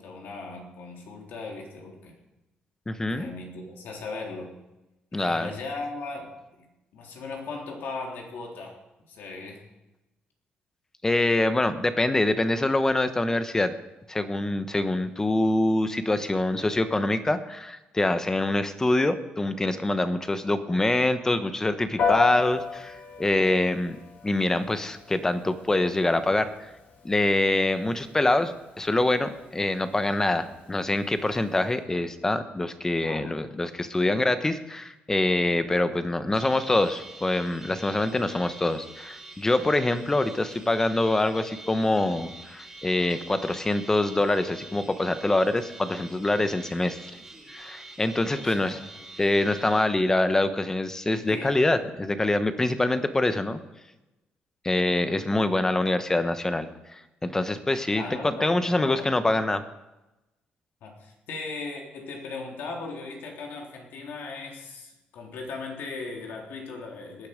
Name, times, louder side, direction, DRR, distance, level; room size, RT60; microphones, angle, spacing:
voice 1, 0.0-2.1 3.1-4.5 5.1-6.7 6.9-8.8 9.1-9.6 33.0-33.4 48.3-48.8 51.3-51.6 57.9-59.1 60.8-67.3, left 3 dB, 75° left, 0 dB, 3.5 m, -38 dB
voice 2, 2.9-3.3 5.1-5.5 11.0-13.7 14.1-26.5 27.0-47.0 47.5-48.8 49.2-53.6 54.6-59.6, left 2 dB, 15° left, 10 dB, 1.1 m, -25 dB
Piano, 22.0-31.7, left 6 dB, 60° left, 2.9 m, -35 dB
sound 1, 36.4-49.8, right 2 dB, 10° right, 3.1 m, -46 dB
18.0 x 10.5 x 5.2 m, 1.0 s
cardioid pair, 115°, 3 cm